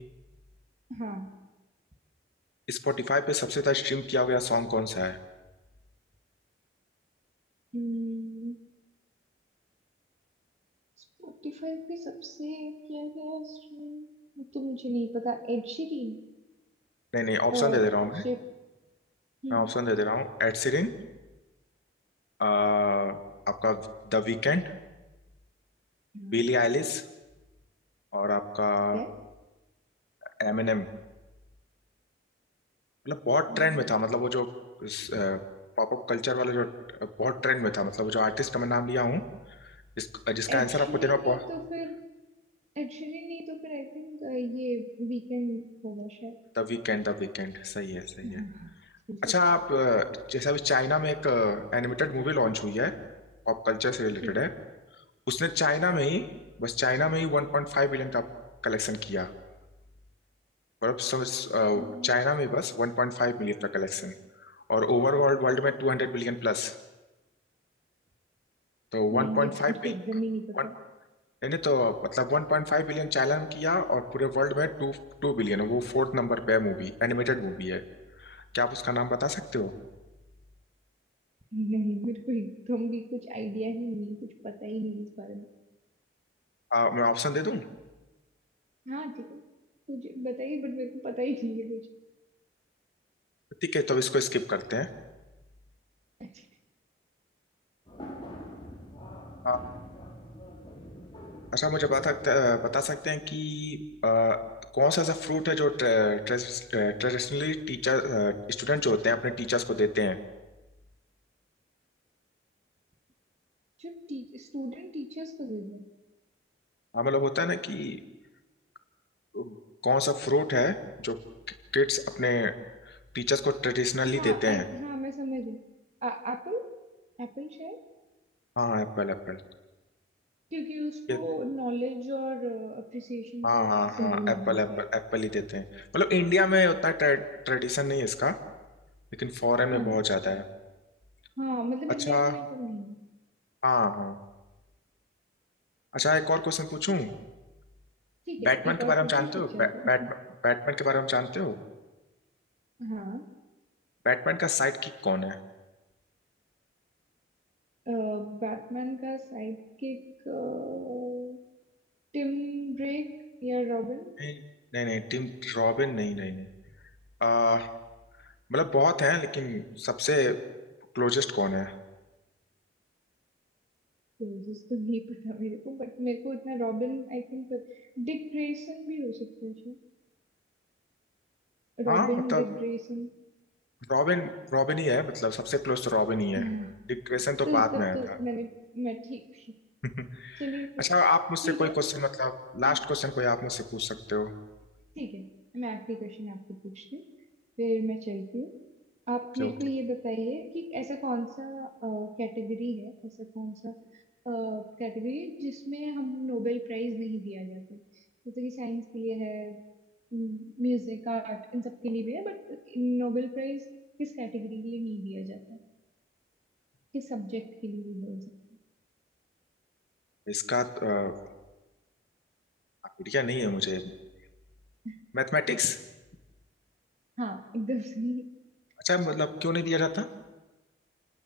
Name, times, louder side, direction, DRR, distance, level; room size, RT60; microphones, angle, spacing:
voice 1, 0.9-1.3 7.7-8.6 11.2-14.1 14.4-16.2 17.5-17.9 18.1-18.4 19.4-19.7 26.1-26.5 28.9-29.1 33.5-34.1 40.5-42.0 42.8-46.4 48.2-48.7 49.1-49.4 54.2-54.4 61.7-62.2 69.1-70.7 81.5-85.5 88.9-89.4 89.9-91.9 96.2-96.4 113.8-115.8 124.1-125.6 126.0-126.7 127.2-127.8 130.5-134.8 139.7-140.0 141.4-143.0 148.3-149.9 152.8-153.3 157.9-161.4 162.1-163.1 163.4-164.1 174.2-177.7 178.0-179.8 181.8-183.1 186.4-186.7 187.5-189.6 190.4-190.9 191.4-191.8 192.6-192.8 195.0-195.3 195.5-197.0 197.6-198.5 199.1-203.8 204.3-207.8 208.3-209.6 210.1-213.7 214.0-215.6 216.9-218.3 224.8-225.0 227.2-228.3, right 1 dB, 40° right, 8 dB, 2.0 m, -34 dB
voice 2, 2.7-5.2 17.1-18.2 19.5-20.9 22.4-23.2 23.5-23.8 24.1-24.6 26.3-27.0 28.1-29.0 30.4-30.9 33.0-34.5 34.8-35.4 35.8-36.7 37.0-39.2 40.0-41.4 46.6-48.4 49.2-53.0 53.5-54.5 55.3-56.3 56.6-58.3 58.6-59.3 60.8-64.1 64.7-66.7 68.9-69.9 70.5-70.6 71.4-77.8 78.2-79.7 86.7-87.6 93.6-94.9 99.4-99.6 101.5-104.4 104.7-110.2 116.9-118.0 119.3-119.5 119.8-121.2 121.7-122.5 123.1-124.6 128.6-129.4 131.1-131.2 133.4-138.4 139.2-140.4 142.1-142.3 143.6-144.2 145.9-147.1 148.4-150.0 150.4-151.6 154.0-155.4 164.2-164.4 164.7-166.5 167.2-167.7 168.5-170.4 170.9-171.7 181.9-182.4 183.9-186.5 186.9-188.0 190.0-190.4 190.8-194.3 199.4-199.5 220.3-221.1 223.0-223.8 225.1-225.8 228.8-230.1, left 3 dB, 70° left, 11 dB, 1.6 m, -27 dB
sound 1, 97.9-103.0, equal, 25° left, 4.6 m, -45 dB
29.0 x 20.0 x 8.0 m, 1.1 s
head